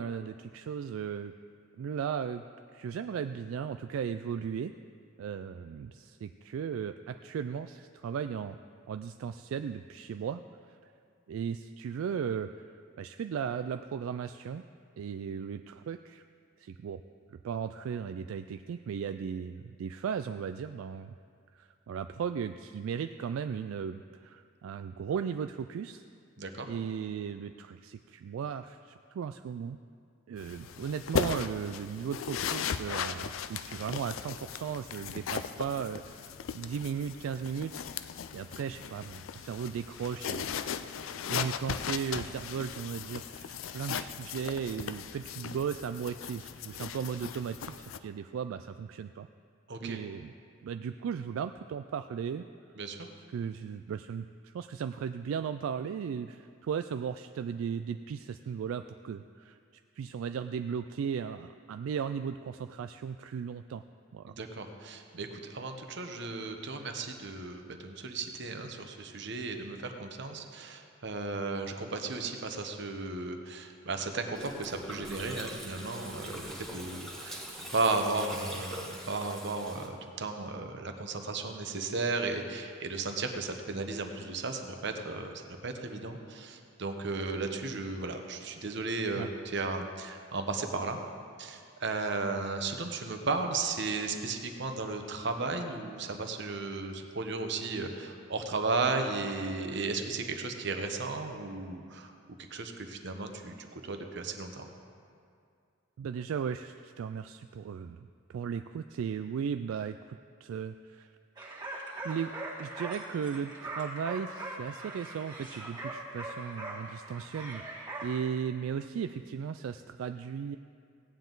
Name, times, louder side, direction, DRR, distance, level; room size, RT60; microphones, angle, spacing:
voice 1, 0.0-1.3 1.8-2.4 2.7-4.7 5.2-8.6 8.9-10.4 10.7-10.8 11.3-12.7 13.0-14.6 15.0-16.2 16.6-17.0 17.3-21.1 21.5-26.0 26.7-29.8 30.3-38.1 38.3-40.5 40.8-40.9 41.3-49.3 49.8-50.3 50.6-52.4 53.3-59.6 60.0-63.8 64.1-64.3 89.2-89.3 106.0-111.1 112.0-112.3 112.6-117.6 118.0-120.6, right 7 dB, 80° right, 9 dB, 0.3 m, -36 dB
voice 2, 26.4-26.7 49.7-50.0 52.8-53.1 64.3-91.0 91.4-102.1 102.5-104.7, right 3 dB, 60° right, 5 dB, 1.0 m, -35 dB
sound 1, 30.4-48.0, left 7 dB, 75° left, 0.4 m, -38 dB
Gurgling, 74.3-79.9, equal, ahead, 1.2 m, -42 dB
sound 2, 111.4-118.2, right 2 dB, 20° right, 1.5 m, -41 dB
17.0 x 9.1 x 3.9 m, 2.3 s
head